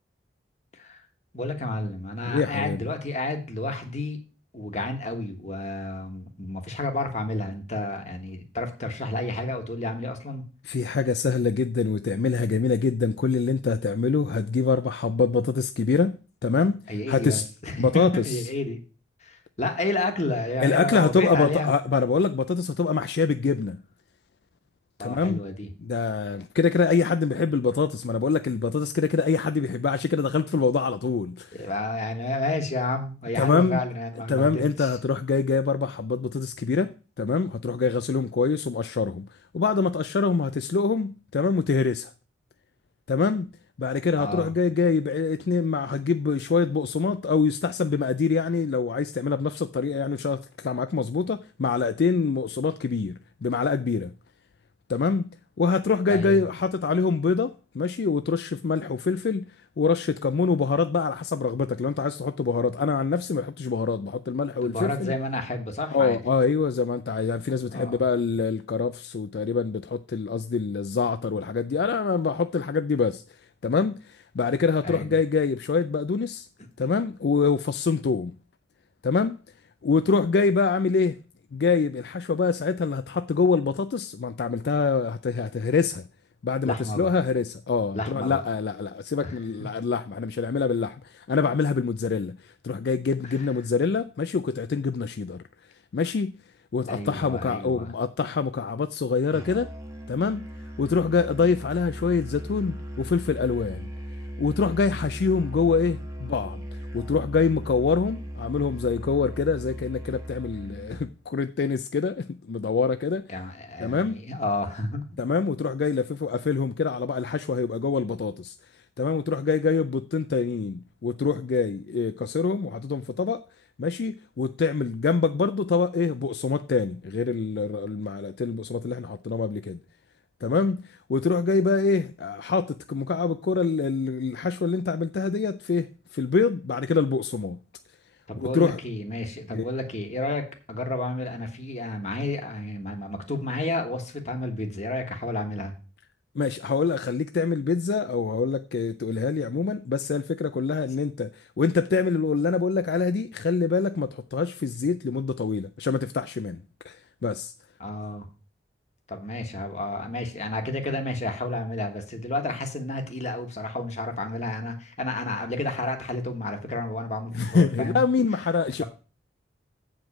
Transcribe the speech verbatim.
بقول لك يا معلم، ايه انا يا قاعد حبيبي. دلوقتي قاعد لوحدي وجعان قوي ومفيش حاجه بعرف اعملها. انت يعني تعرف ترشح لي اي حاجه او تقول لي اعمل ايه اصلا؟ في حاجة سهلة جدا وتعملها جميلة جدا. كل اللي انت هتعمله هتجيب اربع حبات بطاطس كبيرة. تمام. هي ايه دي بس؟ هتس هي بطاطس. ايه دي؟ لا، ايه الاكله يعني؟ الاكلة انا هتبقى وافقت بط... عليها. ه- انا بقول لك بطاطس هتبقى محشية بالجبنة. اه، تمام. حلوه دي. ده كده كده اي حد بيحب البطاطس، ما انا بقول لك البطاطس كده كده اي حد بيحبها، عشان كده دخلت في الموضوع على طول. يبقى يعني ماشي يا عم، هي حلوه تمام. فعلا يعني، ما ما تمام. انت كدبتش. هتروح جاي جايب اربع حبات بطاطس كبيره. تمام. هتروح جاي غسلهم كويس ومقشرهم. وبعد ما تقشرهم هتسلقهم. تمام وتهرسها. تمام. بعد كده هتروح اه، جاي جايب اتنين مع هتجيب شويه بقسماط، او يستحسن بمقادير، يعني لو عايز تعملها بنفس الطريقه يعني ان شاء الله تطلع معاك مظبوطه، معلقتين بقسماط كبير بمعلقه كبيره. تمام. وهتروح جاي جاي ايوه. حاطط عليهم بيضه، ماشي، وترش في ملح وفلفل ورشه كمون وبهارات بقى على حسب رغبتك. لو انت عايز تحط بهارات، انا عن نفسي ما بحطش بهارات، بحط الملح البهارات والفلفل. زي ما انا احب، صح؟ اه عادي. اه ايوه زي ما انت عايز. يعني في ناس بتحب اه. بقى ال- الكرفس، وتقريبا بتحط ال- قصدي الزعتر والحاجات دي، انا بحط الحاجات دي بس. تمام. بعد كده هتروح ايوه. جاي جايب شويه بقدونس. تمام. و- وفصين توم. تمام. وتروح جاي بقى عامل ايه؟ جايب الحشوه بقى ساعتها اللي هتحط جوه البطاطس، ما انت عملتها هت- هتهرسها. بعد ما لحمه تسلقها بقى. هرسها. اه تروح لحمه بقى. لا لا لا سيبك من اللحمه، احنا مش هنعملها باللحمه. انا بعملها بالموتزاريلا. تروح جاي تجيب جبنه موتزاريلا، ماشي، وقطعتين جبنه شيدر. ماشي. وتقطعها ايوه مكع... ايوه. ومقطعها مكعبات صغيره كده. تمام. وتروح جاي ضايف عليها شويه زيتون وفلفل الوان. وتروح جاي حشيهم جوه ايه بعض. وتروح جاي مكورهم، عاملهم زي كور كده، زي كأنك كده بتعمل كرة تنس كده مدورة كده. تمام. يعني اه. تمام. وتروح جاي لففه قافلهم كده على بعض، الحشوة هيبقى جوه البطاطس. تمام. وتروح جاي جايب بيضتين تانيين، وتروح جاي إيه، كسرهم وحاططهم في طبق. ماشي. وتعمل جنبك برضو طبق ايه بقسماط تاني غير ال- المعلقتين البقسماط اللي احنا حطيناهم قبل كده. تمام. وتروح جاي بقى ايه حاطط مكعب الكرة ال- ال- الحشوة اللي انت عملتها ديت في في البيض، بعد كده البقسماط. طب بقول وتروح. لك ايه، ماشي، طب بقول لك ايه ايه رايك اجرب اعمل انا في انا معايا يعني م- م- مكتوب معايا وصفه عمل بيتزا، ايه رايك احاول اعملها؟ ماشي. هقول لك خليك تعمل بيتزا، او هقول لك تقولها لي عموما. بس هي الفكره كلها ان انت وانت بتعمل اللي انا بقول لك عليها دي، خلي بالك ما تحطهاش في الزيت لمده طويله عشان ما تفتحش منك. بس. اه. طب ماشي، هبقى ماشي، انا كده كده ماشي هحاول اعملها، بس دلوقتي انا حاسس انها تقيله قوي بصراحه ومش عارف اعملها. انا انا انا قبل كده حرقت حله امي على فكره وانا بعمل فطار، لا فاهم؟ مين ما حرقش.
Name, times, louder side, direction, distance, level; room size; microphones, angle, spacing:
voice 1, 1.3-4.2 4.5-10.4 16.9-18.8 19.2-21.7 25.0-25.7 31.5-34.9 44.2-44.5 56.1-56.4 64.6-66.2 67.7-68.0 74.8-75.1 86.6-87.1 87.9-88.4 89.2-89.4 93.2-93.5 96.9-97.9 113.3-115.0 138.3-145.7 157.8-158.2 159.1-168.0 168.8-168.9, left 2 dB, 40° left, 1.3 m, -31 dB
voice 2, 2.3-2.9 10.6-17.4 17.8-18.4 20.6-23.8 25.0-25.4 25.8-31.7 33.3-33.8 34.3-39.3 39.5-42.1 43.1-43.5 43.8-54.1 54.9-55.3 55.6-65.1 65.9-73.2 73.6-76.5 76.8-78.3 79.0-79.4 79.8-81.2 81.5-86.1 86.4-95.4 95.9-96.4 96.7-99.7 100.1-100.5 100.8-103.9 104.4-106.6 106.9-113.3 113.8-114.2 115.2-118.5 119.0-123.4 123.8-129.8 130.4-137.6 138.4-138.8 139.5-139.7 146.4-157.5 167.3-168.8, left 5 dB, 60° left, 0.4 m, -25 dB
Musical instrument, 99.3-111.2, equal, 20° right, 1.3 m, -37 dB
7.8 x 5.1 x 7.1 m
head